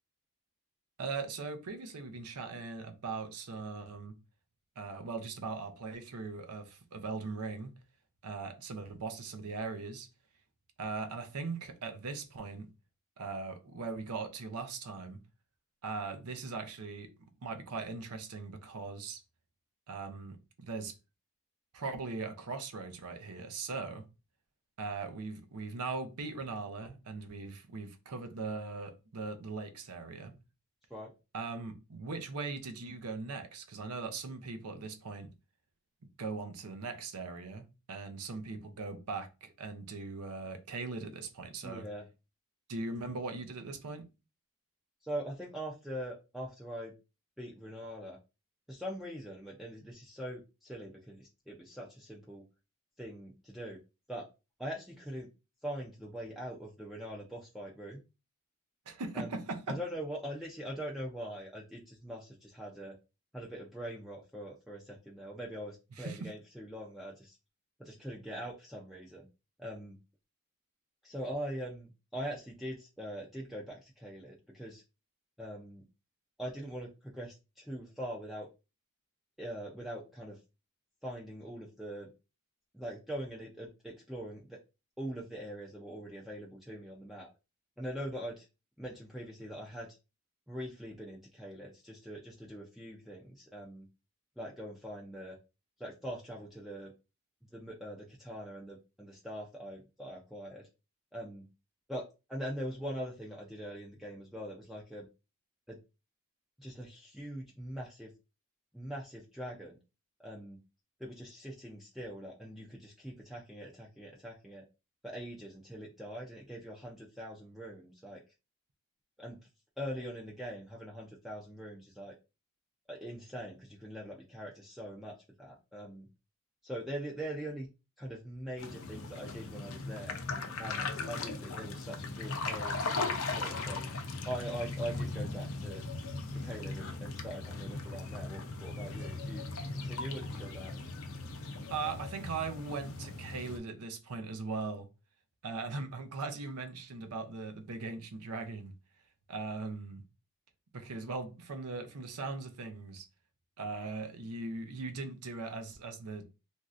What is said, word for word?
Uh, so previously we've been chatting about some, uh, well, just about our playthrough of of Elden Ring, uh, some of the bosses, some of the areas, uh, and I think at this point, uh, where we got to last time, uh, this is actually might be quite interesting because um, there's probably a crossroads right here. So. Uh, we've we've now beat Renala and we've we've covered the the the lakes area. Right. Um, which way did you go next? Because I know that some people at this point go on to the next area, and some people go back and do uh, Caelid at this point. So, Yeah. do you remember what you did at this point? So I think after after I beat Renala, for some reason, and this is so silly because it's, it was such a simple thing to do, but I actually couldn't find the way out of the Renala boss fight room. Um, I don't know what I literally I don't know why. I, it just must have just had a had a bit of brain rot for for a second there, or maybe I was playing the game for too long that I just I just couldn't get out for some reason. Um, so I um I actually did uh, did go back to Caelid because um I didn't want to progress too far without uh without kind of finding all of the like going and uh, exploring the, all of the areas that were already available to me on the map. And I know that I'd mentioned previously that I had briefly been into Caelid just to just to do a few things, um, like go and find the like fast travel to the the uh, the katana and the and the staff that I that I acquired. Um, but and then there was one other thing that I did early in the game as well. That was like a, a just a huge, massive, massive dragon um, that was just sitting still, like, and you could just keep attacking it, attacking it, attacking it for ages until it died, and it gave you a hundred thousand rooms. Like, and early on in the game, having a hundred thousand rooms is like uh, insane because you can level up your character so much with that. Um, so they're the, they're the only kind of major things that I did when I was there, and obviously there was such a big area to explore. So I, I, I did go back to, to Caelid and, and started having a look around there. What, what about you? Did you continue or did you go back? Uh, I think I went to Caelid at this point as well. Uh, and I'm, I'm glad you mentioned about the, the big ancient dragon. Um, because well, from the from the sounds of things, uh, you you didn't do it as as the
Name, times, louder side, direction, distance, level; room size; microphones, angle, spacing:
voice 1, 1.0-4.2 4.8-7.7 8.2-10.1 10.8-12.7 13.2-15.2 15.8-19.2 19.9-20.9 21.7-24.1 24.8-30.3 31.3-35.3 36.2-41.9 42.7-44.1 58.9-59.8 65.9-66.3 141.7-144.9 145.4-148.8 149.3-150.1 150.7-153.1 153.6-156.2, right 4 dB, 85° right, 0.6 m, -40 dB
voice 2, 41.6-42.0 45.0-46.9 47.4-48.2 48.7-52.4 53.0-53.8 54.1-54.3 54.6-55.3 55.6-58.0 59.1-59.4 59.7-63.0 63.3-67.4 67.8-69.3 69.6-70.0 71.0-74.8 75.4-75.8 76.4-78.5 79.4-80.4 81.0-82.1 82.7-84.6 85.0-87.3 87.8-88.5 88.8-89.9 90.5-93.9 94.4-95.4 95.8-96.9 97.5-100.7 101.1-101.5 101.9-105.1 105.7-105.8 106.6-108.1 108.7-109.8 110.2-110.6 111.0-114.6 115.0-118.2 119.2-119.4 119.8-122.1 122.9-126.0 126.6-127.7 128.0-130.2 130.6-133.9 134.3-135.8 136.3-139.4 139.7-140.7, equal, ahead, 0.4 m, -42 dB
sound 1, 128.6-143.6, left 3 dB, 65° left, 0.5 m, -38 dB
3.1 x 2.6 x 2.4 m
head